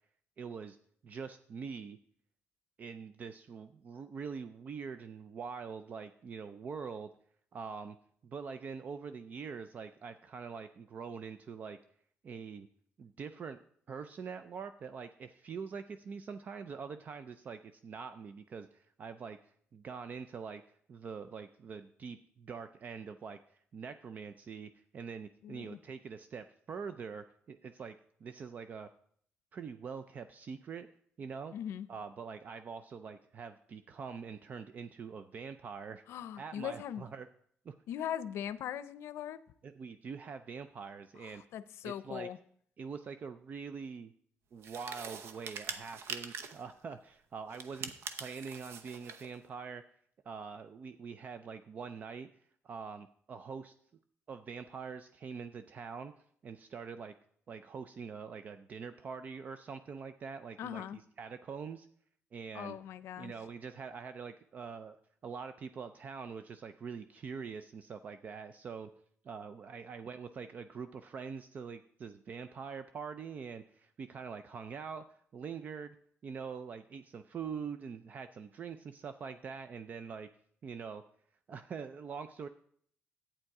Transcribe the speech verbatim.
It was just me in this w really weird and wild like you know world um but like then over the years like I've kind of like grown into like a different person at LARP that like it feels like it's me sometimes and other times it's like it's not me because I've like gone into like the like the deep dark end of like necromancy and then you know Mm. take it a step further it- it's like this is like a pretty well kept secret, you know. Hmm. Uh, but like I've also like have become and turned into a vampire at You guys my have LARP. you has vampires in your LARP? We do have vampires, and That's so it's like cool. it was like a really wild way it happened. Uh, uh, I wasn't planning on being a vampire. Uh, we we had like one night, um, a host of vampires came into town and started like like hosting a like a dinner party or something like that, like in like Uh-huh. these catacombs. And Oh my you know, gosh. we just had I had like uh a lot of people of town was just like really curious and stuff like that. So uh I, I went with like a group of friends to like this vampire party and we kind of like hung out, lingered, you know, like ate some food and had some drinks and stuff like that. And then like, you know, long story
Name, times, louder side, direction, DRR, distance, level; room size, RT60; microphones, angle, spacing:
voice 1, 0.4-0.8 1.0-2.0 2.8-7.1 7.5-8.0 8.2-11.8 12.2-12.7 13.0-13.6 13.9-19.4 19.7-20.6 20.9-23.4 23.7-27.9 28.2-28.9 29.5-30.9 31.2-31.5 31.9-36.0 36.4-37.3 37.6-37.7 39.6-41.4 41.8-42.3 42.8-44.1 44.5-49.8 50.3-52.3 52.6-53.7 54.3-56.1 56.4-57.1 57.5-61.9 62.3-62.8 63.2-65.0 65.2-68.9 69.2-76.0 76.2-80.3 80.6-81.0 81.5-82.5, right 5 dB, 40° right, 11 dB, 0.4 m, -44 dB
voice 2, 25.4-25.8 31.5-31.9 36.1-37.1 37.9-39.4 41.2-42.4 60.6-61.0 62.5-63.3, left 10 dB, 75° left, 15 dB, 0.6 m, -40 dB
sound 1, 44.6-46.7 47.5-49.3, right 6 dB, 70° right, 0.9 m, -43 dB
11.5 x 8.9 x 4.7 m, 0.62 s
cardioid pair, 155°, 4 cm